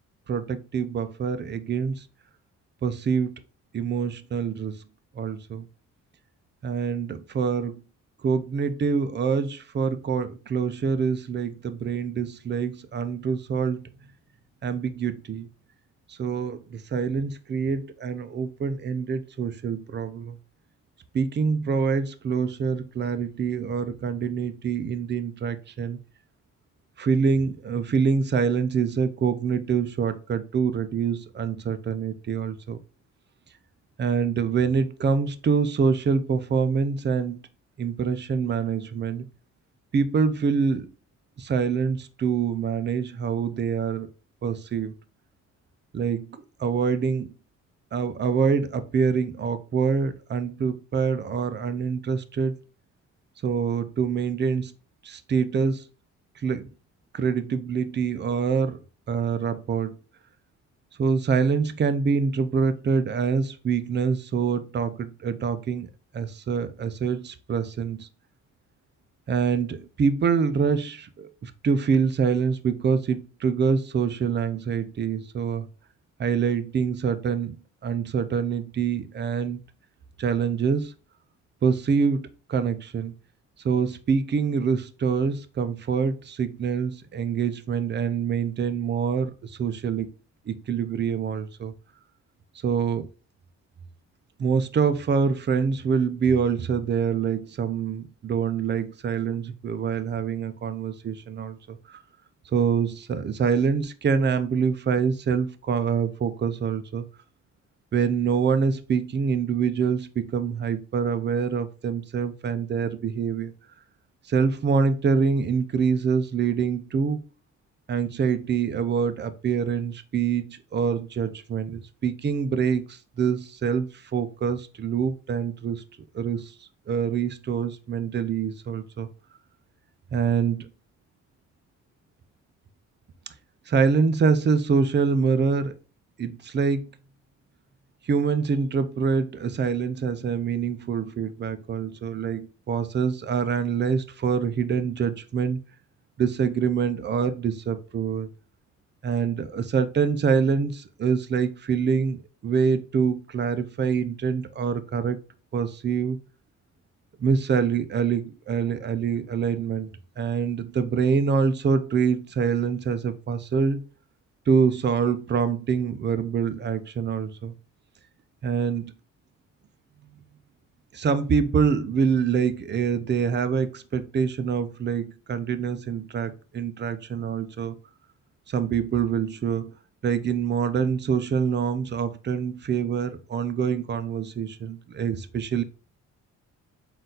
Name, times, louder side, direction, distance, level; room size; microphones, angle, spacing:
voice 1, 0.3-2.0 2.8-3.4 3.7-4.8 5.2-5.7 6.6-7.7 8.2-13.9 14.6-15.5 16.1-20.4 21.1-26.0 27.0-32.8 34.0-37.4 37.8-39.3 39.9-40.9 41.4-44.1 44.4-45.0 45.9-47.3 47.9-52.5 53.4-54.7 55.0-55.8 56.4-56.7 57.1-58.8 59.1-60.0 61.0-65.9 66.1-68.1 69.3-75.7 76.2-77.6 77.8-79.6 80.2-80.9 81.6-83.1 83.6-90.1 90.5-91.7 92.6-93.1 94.4-102.0 102.5-107.1 107.9-113.5 114.3-117.2 117.9-125.8 126.1-126.5 126.9-129.1 130.1-130.7 133.7-135.7 136.2-136.9 138.0-145.6 146.2-148.3 149.0-155.2 155.5-156.2 157.2-159.9 160.2-163.8 164.5-167.5 168.4-168.9 170.9-177.8 178.5-179.7 180.0-185.6, right 6 dB, 35° right, 0.5 m, -25 dB
3.9 x 2.5 x 3.9 m
cardioid pair, 90°, 30 cm